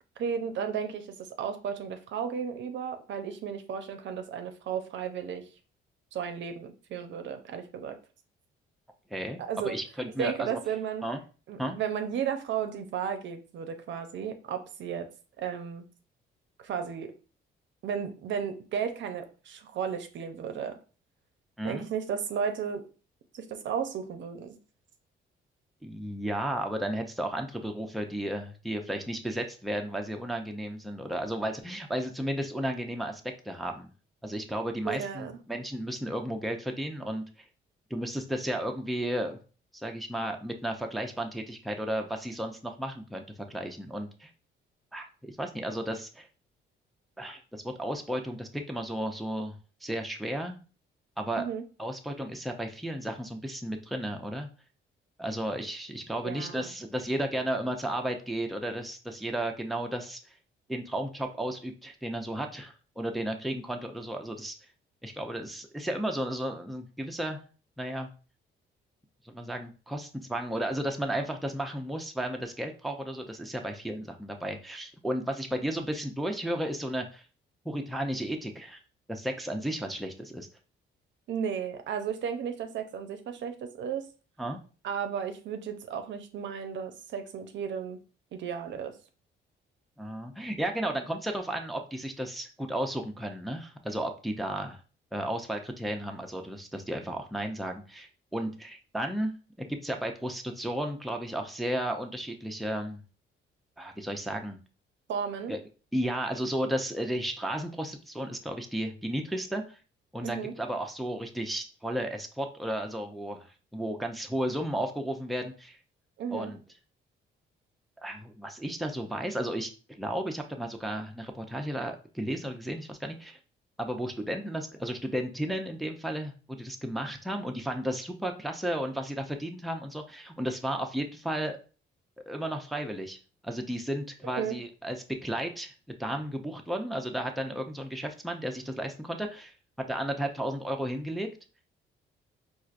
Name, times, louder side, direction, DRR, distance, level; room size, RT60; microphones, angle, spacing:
voice 1, 0.2-5.4 6.1-8.0 9.4-9.8 10.2-11.0 11.5-15.1 15.4-15.8 16.6-17.1 17.8-20.8 21.6-22.8 23.3-24.6 34.8-35.3 51.3-51.6 56.2-56.7 81.3-84.1 84.8-88.0 88.3-89.0 105.1-105.5 110.2-110.5 116.2-116.5 134.2-134.6, right 7 dB, 70° right, 7 dB, 0.6 m, -34 dB
voice 2, 9.6-10.6 11.0-11.2 11.6-11.8 21.6-21.9 25.8-33.9 34.2-37.2 37.9-39.4 39.7-44.3 44.9-46.3 47.2-49.6 49.8-50.6 51.2-51.5 51.8-54.5 55.2-60.2 60.7-64.5 65.0-67.4 67.8-68.1 69.2-77.2 77.6-78.8 79.1-80.5 84.4-84.6 90.0-94.8 95.1-99.3 99.6-103.0 103.8-104.6 105.5-105.6 105.9-109.8 110.1-113.5 113.7-115.8 116.3-116.6 118.0-119.7 120.0-123.4 123.8-131.6 132.3-133.2 133.4-135.7 136.0-139.5 139.9-141.3, right 1 dB, ahead, 3 dB, 0.5 m, -33 dB
4.4 x 2.4 x 2.4 m, 0.36 s
cardioid pair, 90°, 20 cm